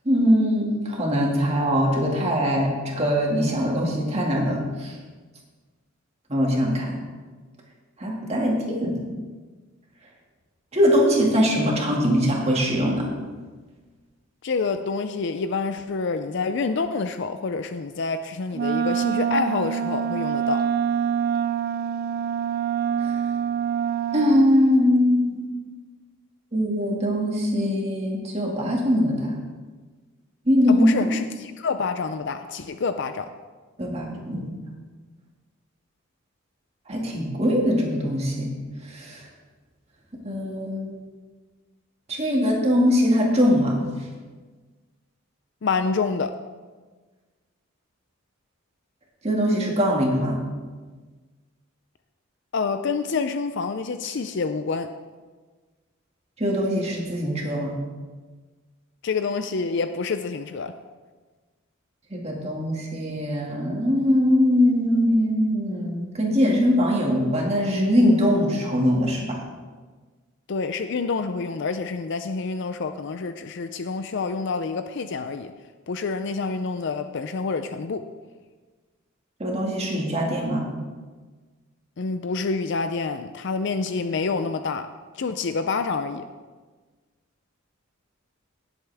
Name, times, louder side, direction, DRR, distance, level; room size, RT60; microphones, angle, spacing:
voice 1, 0.1-4.9 6.3-7.0 8.0-9.0 10.7-13.1 23.0-23.1 24.1-25.5 26.5-29.3 30.5-30.9 33.8-34.5 36.9-38.5 38.9-39.2 40.2-40.9 42.1-43.8 49.2-50.4 56.4-57.7 62.1-69.4 79.4-80.7, equal, 30° right, -2 dB, 2.1 m, -22 dB
voice 2, 14.4-20.6 30.7-33.3 45.6-46.3 52.5-54.9 59.0-60.7 70.5-75.5 75.9-78.1 82.0-84.9 85.2-86.2, left 4 dB, 60° left, 9 dB, 0.5 m, -27 dB
Wind instrument woodwind instrument, 18.5-24.6, right 8 dB, 45° right, 0.3 m, -25 dB
18.0 x 8.0 x 3.5 m, 1.4 s
head